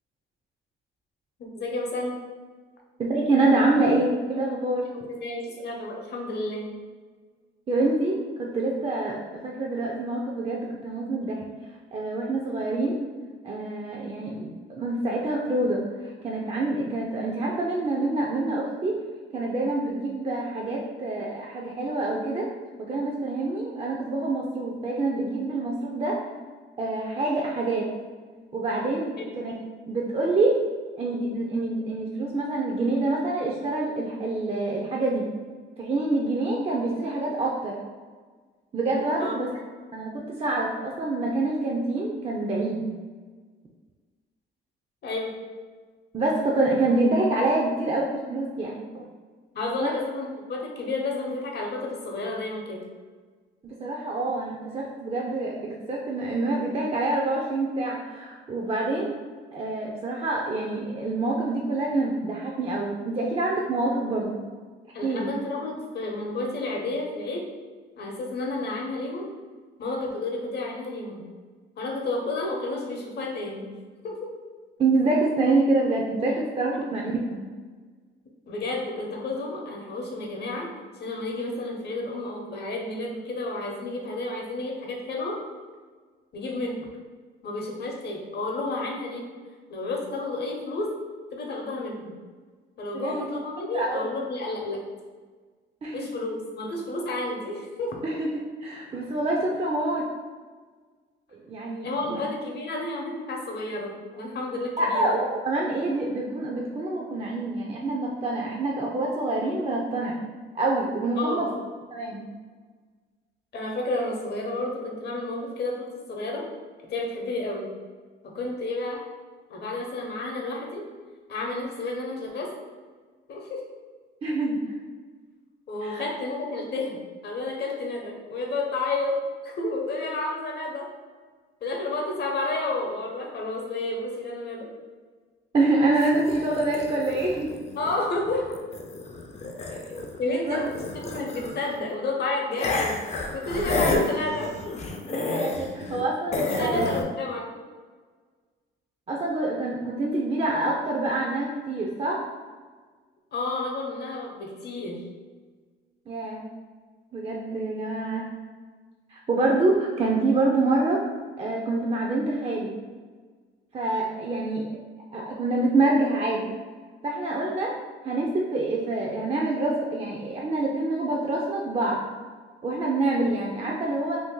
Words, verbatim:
ازيك يا مساء. ازيك يا ندى، عاملة ايه؟ ايه الأخبار؟ الحمد لله، انت إيه الاخبار؟ الحمد لله. يا بنتي كنت لسه فاكرة دلوقتي موقف بجد كنت هموت من الضحك. آه واحنا صغيرين. آه يعني كنت ساعتها في روضة. كانت عن كانت انت عارفة منا منا منا أختي. كانت دايما بتجيب حاجات آه، حاجة حلوة أو كده. وكانت بتفهمني، أنا كنت باخد مصروف فهي كانت بتجيب بالمصروف ده آه حاجة حاجات. وبعدين كانت بتقولي ان دي ان ان الفلوس مثلا الجنيه ده مثلا اشترى ال- الح- ال- الحاجه دي، في حين ان الجنيه كان بيشتري حاجات اكتر. بجد بقى كنت اه، بسأل، انا ما كنتش اعرف اصلا مكان الكانتين كان بعيد. ايوه. بس فكان كان بيضحك عليا كتير قوي في الفلوس يعني. عاوز اقول لك اساسا الاخوات الكبيره دي اصلا بتضحك على اخواتك الصغيره دايما كده. بصراحه اه انا اكتشفت بجد اكتشفت ان ان انا بيضحك عليا اربعة وعشرين ساعه. وبعدين آه بصراحه يعني المواقف دي كلها كانت بتضحكني قوي. انت اكيد عندك مواقف برضو، انا احكي لي. حتى انت باخد في- من اخواتي العيديه في العيد على اساس ان انا اللي عينها ليهم. ماما كانت بتقولي خديها عينها ليهم، فانا كنت باخدها وما كانوش بيشوفوها تاني. انت ازاي تستاهلي كده بجد؟ ازاي بتتصرفي تمنعيهم؟ بجد كنت اخدهم انا احوشهم يا جماعه، عشان لما نيجي مثلا في عيد الام او في اعياد ميلاد وكده وعايزين نجيب هدايا وعايزين نجيب حاجات حلوه، نجيب منهم. ما بيشوفهاش تاني، اقول لهم هعينها ليكم، لو عوزتوا تاخدوا اي فلوس تيجوا تاخدوها منهم. فلو بجد جم انت يطلبوا شاطره مني قوي. اقول لهم لا لا لا، مفيش فلوس، ما عندوش فلوس عادي. بس والله شاطره موت يعني. هو الاخوات الكبيره دايما بتضحك على الصغيره، انا الحمد لله الكبيره. كمان ايه بي- بيكون بتكونوا مقتنعين، يعني احنا بنقتنع، احنا كأخوات صغيرين بنقتنع قوي وبنكون اه، مبسوطين كمان. انا فاكره وانا صغيره برضو كنت بعمل موقف كده في اختي الصغيره، كانت هي بتحبني قوي. فكنت ايه بقى، بعد مثلا معاها انا لوحدي اعمل نفسي بقى ان انا اتلبست وخدت ندى كلتها، قالوا انا اكلت ندى وهي تقعد تعيط وتقول لي انا عاوزه ندى. في الاخر بقى تصعب عليا واقول لها خلاص لا يا بوسي ده انا ندى. انا ندى تيجي واخده بالك ولا ايه؟ اه. يا بنتي بالظبط. اختي الصغيرة مش بتصدق وده تعيط جامد، بتقولي انا عايزه ندى. هو اصلا قلت لها ندى انا سامعه. اصلا كنت كان- كنت انت كبيره اكتر بقى عنها كتير، صح؟ اه، انا اكبر منها بكتير. ياه، بجد يا جماعه. وبرضو كان في برضو مره آه كنت مع بنت خالي. فيعني كنا بنتمرجح عادي. فاحنا قلنا هنمسك في, في هنعمل راس، يعني احنا الاتنين نخبط راسنا في بعض واحنا بنعمل، يعني عارفه اللي هو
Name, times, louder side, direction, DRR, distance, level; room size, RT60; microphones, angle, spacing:
voice 1, 1.4-2.1 4.9-6.7 39.2-39.3 45.0-45.3 48.6-48.7 49.5-52.8 64.9-67.4 68.0-69.3 69.8-71.3 71.8-73.7 74.0-74.3 78.5-80.7 81.0-85.4 86.3-86.9 87.4-89.2 89.7-90.9 91.3-92.1 92.8-94.8 95.9-97.9 101.8-105.1 111.1-111.5 113.5-116.4 116.9-117.7 118.3-119.0 119.5-120.8 121.3-122.5 123.3-123.6 125.7-129.2 129.4-130.9 131.6-134.7 137.8-138.5 140.2-140.7 141.0-143.0 143.3-144.5 146.3-147.5 153.3-155.1, left 2 dB, 55° left, 0 dB, 0.8 m, -31 dB
voice 2, 3.0-4.8 7.7-11.4 11.9-13.0 13.4-19.0 19.3-22.5 22.9-26.2 26.8-27.9 28.5-29.5 29.9-30.6 31.0-35.3 35.8-37.8 38.7-39.6 39.9-40.1 40.4-42.9 46.1-49.0 49.8-49.9 53.6-59.1 59.5-64.4 65.0-65.3 74.8-77.5 92.9-93.2 93.7-94.0 95.8-96.1 98.0-98.3 98.6-100.0 101.3-102.2 104.8-110.1 110.5-111.5 111.9-112.3 124.2-124.7 125.8-126.1 135.5-137.5 139.7-139.8 140.3-140.6 145.1-146.9 149.1-152.2 156.1-156.4 157.1-158.3 159.1-161.0 161.4-162.7 163.7-164.8 165.1-166.5 167.0-167.7 168.0-172.0 172.6-174.2, right 2 dB, 30° right, -2 dB, 0.5 m, -26 dB
sound 1, 136.0-140.2 140.5-141.8 142.5-146.0 146.3-147.0, left 3 dB, 35° left, 0.5 m, -31 dB
2.7 x 2.5 x 3.7 m, 1.5 s
cardioid pair, 90°, 20 cm